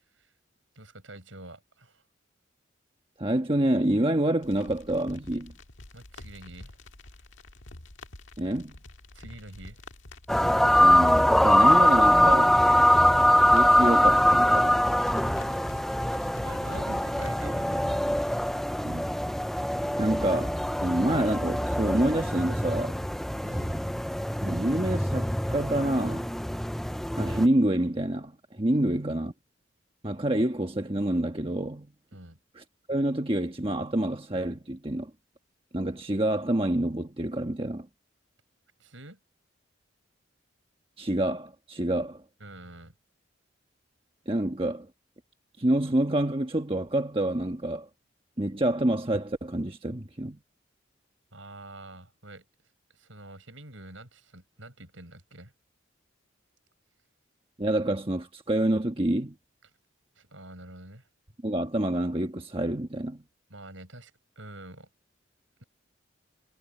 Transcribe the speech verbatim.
どうですか、体調は。体調ね、意外に悪くなかったわ、あの日。ま、次の日え次の日うん、まあ、なんか、あの前なんかそう思い出したのさ、有名作家かな、ヘミングウェイみたいな、ヘミングウェイかな。まあ彼はよくお酒飲むんだけど、うん。二日酔いの時が一番頭が冴えるって言ってんの。なんか血が頭に上ってるからみたいな。普通血が、血が。うん。なんか、昨日その感覚ちょっと分かったわ。なんか、めっちゃ頭冴えてた感じしたよ、昨日。ああ、これ、その、ヘミング、なんて言ってた、なんて言ってんだっけ。いや、だからその二日酔いの時ああ、なるほどね。のが頭がなんかよく冴えるみたいな。まあね、確か、うん。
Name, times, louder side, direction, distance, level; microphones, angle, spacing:
voice 1, 0.7-2.0 5.9-6.8 9.1-9.9 16.3-18.2 20.9-21.0 23.4-23.8 32.1-32.4 38.8-39.2 42.4-42.9 51.3-52.4 52.9-55.5 60.2-61.1 63.5-64.9, right 2 dB, 75° right, 7.6 m, -46 dB
voice 2, 3.2-5.5 8.4-8.8 10.8-12.6 13.5-14.8 18.8-19.0 20.0-23.0 24.4-26.3 27.2-29.3 30.0-31.9 32.6-35.1 35.7-37.9 41.0-42.2 44.3-44.9 45.6-47.9 48.4-50.4 57.6-59.3 61.4-63.2, right 1 dB, 25° right, 1.3 m, -27 dB
sound 1, 4.4-17.3, left 2 dB, 70° left, 1.8 m, -48 dB
Marrakech Call to lunchtime prayer, 10.3-27.5, equal, ahead, 0.3 m, -23 dB
head